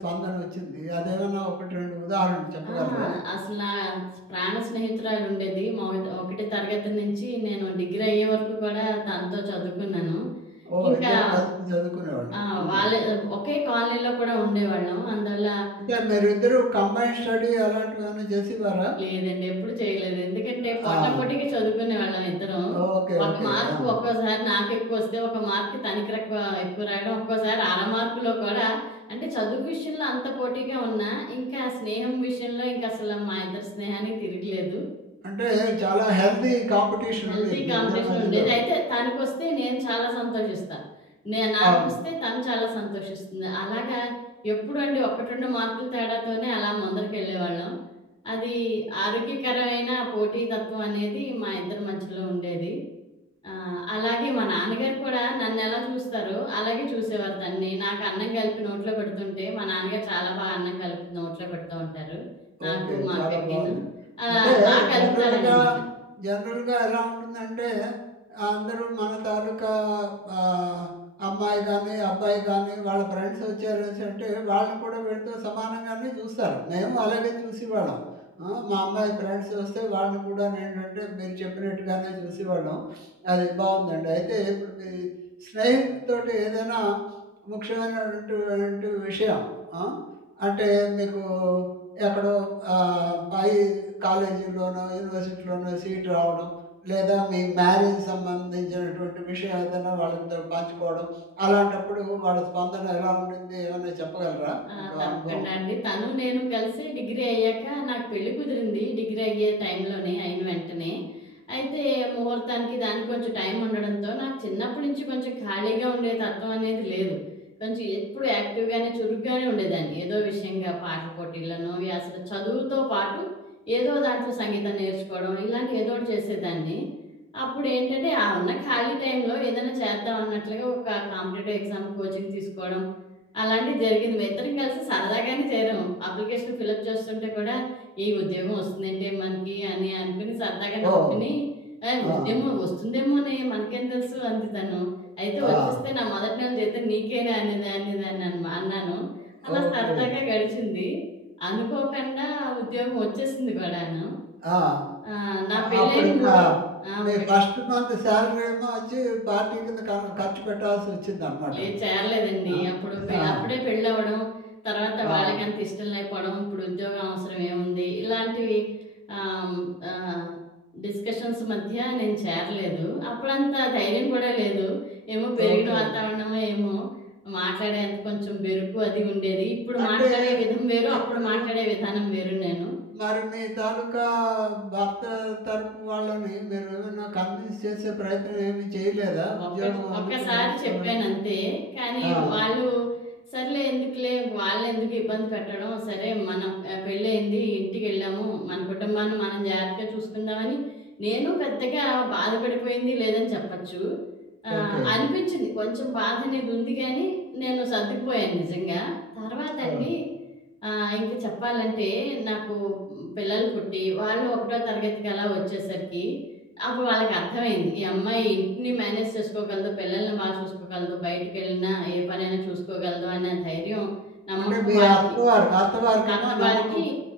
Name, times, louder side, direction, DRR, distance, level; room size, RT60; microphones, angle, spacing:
voice 1, 0.0-3.1 10.6-12.8 15.8-18.9 20.8-21.3 22.6-23.9 35.2-38.5 41.6-41.9 62.6-63.8 64.3-65.8 66.2-68.0 68.3-70.9 71.2-78.0 78.4-85.1 85.4-87.0 87.4-89.4 89.7-90.0 90.4-91.6 92.0-96.5 96.8-101.1 101.4-105.5 140.8-141.2 142.0-142.4 145.4-145.8 149.4-150.1 154.4-154.9 155.5-156.5 157.0-161.8 162.5-162.7 162.9-163.5 165.0-165.4 175.4-175.9 179.8-180.4 180.9-181.5 182.9-190.9 192.0-192.4 204.5-204.9 209.6-209.8 224.4-226.9, right 1 dB, 50° right, -1 dB, 1.1 m, -25 dB
voice 2, 2.7-4.0 4.3-10.3 10.8-11.4 12.3-15.7 19.0-22.8 23.1-34.8 35.5-35.7 37.2-40.8 41.2-41.7 42.0-44.1 44.4-47.7 48.2-52.8 53.4-62.2 62.6-63.8 64.2-65.7 104.7-111.0 111.5-117.2 117.6-123.3 123.7-126.9 127.3-132.8 133.3-137.6 138.0-141.4 141.8-144.9 145.2-145.6 145.8-149.1 149.4-151.0 151.4-154.1 155.0-156.4 156.8-157.1 161.5-164.3 164.6-168.6 169.1-170.4 170.7-174.8 175.1-176.9 177.2-182.7 189.4-192.9 193.3-200.6 201.0-204.0 204.4-210.1 210.6-216.1 216.6-223.9 224.3-225.0 226.1-226.9, equal, 30° left, -5 dB, 2.5 m, -27 dB
12.0 x 4.1 x 2.5 m, 1.0 s
head